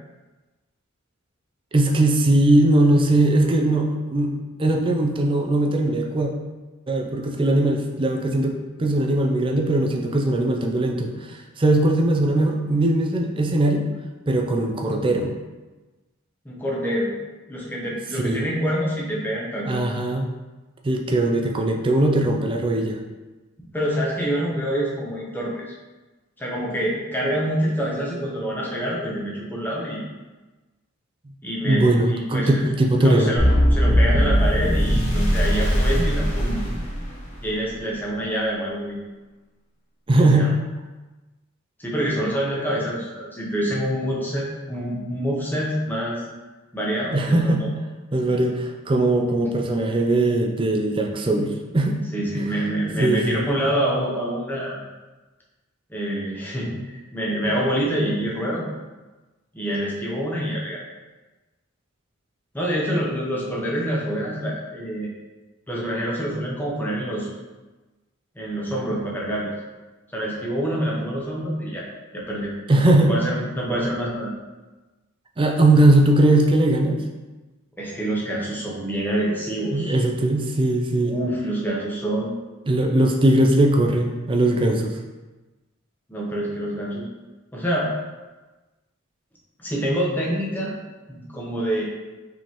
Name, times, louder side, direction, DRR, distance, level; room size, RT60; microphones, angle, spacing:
voice 1, 1.7-6.3 6.9-13.9 14.3-15.3 18.2-18.4 19.6-20.3 20.8-23.0 31.6-33.3 40.1-40.5 47.1-47.6 48.1-52.0 53.0-53.4 72.7-73.1 75.4-77.0 79.7-81.2 82.7-85.0, right 1 dB, 25° right, 2 dB, 0.4 m, -20 dB
voice 2, 16.4-17.1 17.5-19.9 23.6-25.7 26.4-30.0 31.4-32.6 33.0-36.6 37.4-39.0 40.1-40.5 41.8-46.2 46.7-47.7 52.1-54.8 55.9-58.6 59.5-60.8 62.5-65.1 65.7-67.3 68.4-69.5 70.1-71.9 72.1-72.8 73.1-74.3 77.8-80.0 81.0-82.3 86.1-87.1 87.5-87.9 89.6-90.7 91.1-91.8, right 1 dB, 10° left, -4 dB, 0.8 m, -26 dB
sound 1, 33.4-37.5, equal, 35° left, 0.8 m, -20 dB
4.9 x 3.6 x 3.0 m, 1.2 s
head